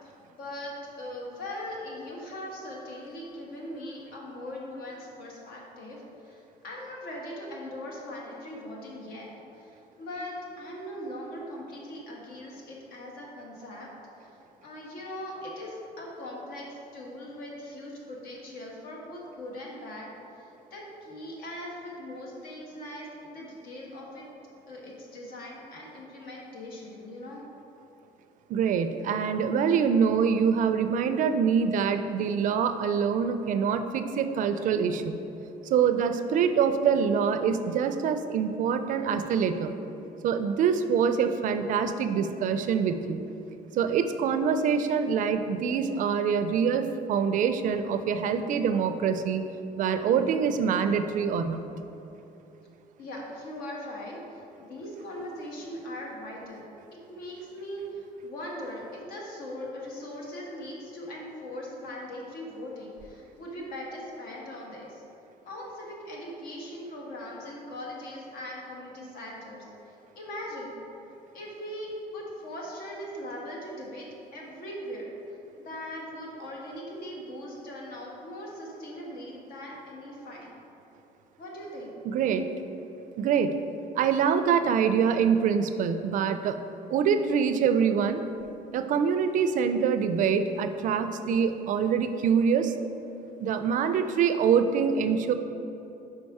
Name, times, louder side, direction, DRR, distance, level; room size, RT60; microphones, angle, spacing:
voice 1, 0.0-9.3 9.5-13.9 14.2-20.1 20.3-24.2 24.7-27.4 53.0-56.7 57.1-65.0 65.4-70.7 71.3-74.1 74.3-75.1 75.6-80.5 81.4-81.9, left 1 dB, 75° left, -2 dB, 1.4 m, -40 dB
voice 2, 28.5-35.2 35.7-39.7 40.2-43.2 43.7-49.5 49.8-51.7 82.1-82.5 83.2-83.5 84.0-86.6 86.9-88.2 88.7-92.7 93.4-95.3, right 6 dB, 55° right, 9 dB, 0.4 m, -25 dB
5.3 x 4.9 x 4.7 m, 2.9 s
cardioid pair, 145°, 15 cm